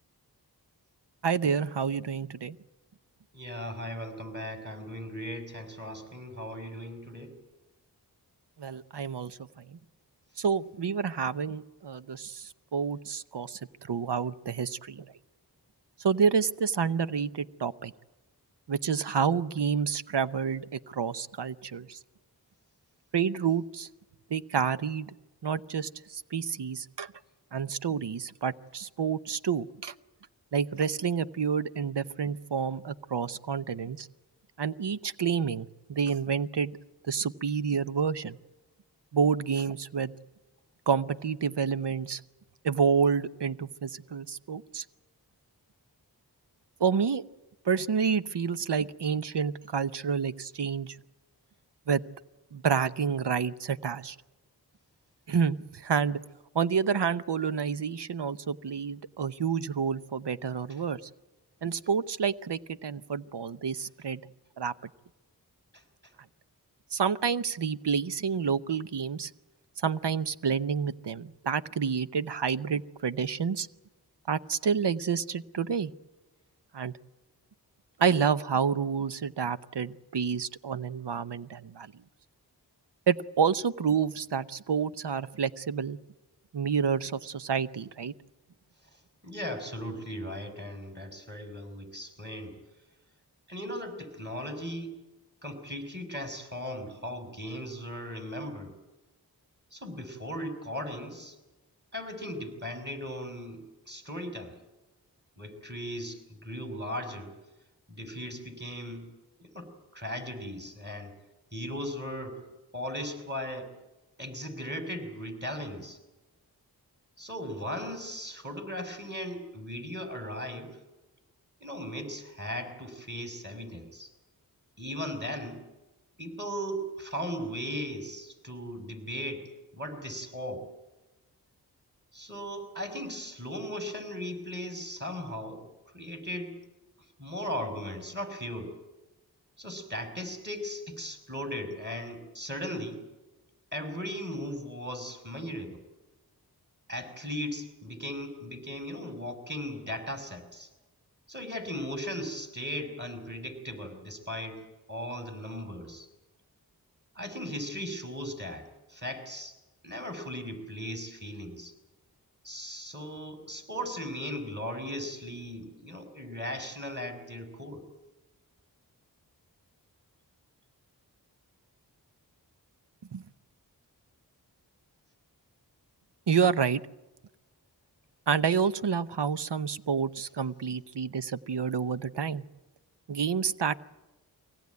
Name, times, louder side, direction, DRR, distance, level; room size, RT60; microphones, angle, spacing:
voice 1, 1.2-2.6 8.6-9.6 10.4-13.6 13.9-15.0 16.0-17.9 18.7-22.0 23.1-23.9 24.3-25.1 25.4-27.1 27.5-29.9 30.5-34.1 34.6-36.7 37.1-38.4 39.1-40.1 40.9-42.2 42.6-44.8 46.8-47.2 47.7-51.0 51.9-52.0 52.5-54.2 55.3-56.2 56.5-61.0 61.6-64.2 64.6-64.7 66.9-69.3 69.8-73.7 74.3-75.9 76.7-76.9 78.0-81.9 83.1-86.0 86.5-88.1 173.1-173.2 176.3-176.8 178.3-182.4 183.1-183.8, right 6 dB, 80° right, 13 dB, 0.8 m, -29 dB
voice 2, 3.3-7.3 65.7-66.1 88.9-92.6 93.5-95.0 95.4-98.7 99.7-101.4 101.9-104.6 105.4-107.3 107.9-109.1 109.4-111.1 111.5-112.4 112.7-113.7 114.2-116.0 117.2-120.7 121.6-124.1 124.8-125.6 126.2-130.6 132.1-136.6 137.2-138.7 139.6-143.0 143.7-145.8 146.9-150.7 151.3-156.1 157.2-159.6 159.8-161.7 162.4-167.9, equal, 25° right, 5 dB, 5.4 m, -37 dB
23.5 x 18.0 x 9.5 m, 1.1 s
wide cardioid pair, 40°, 41 cm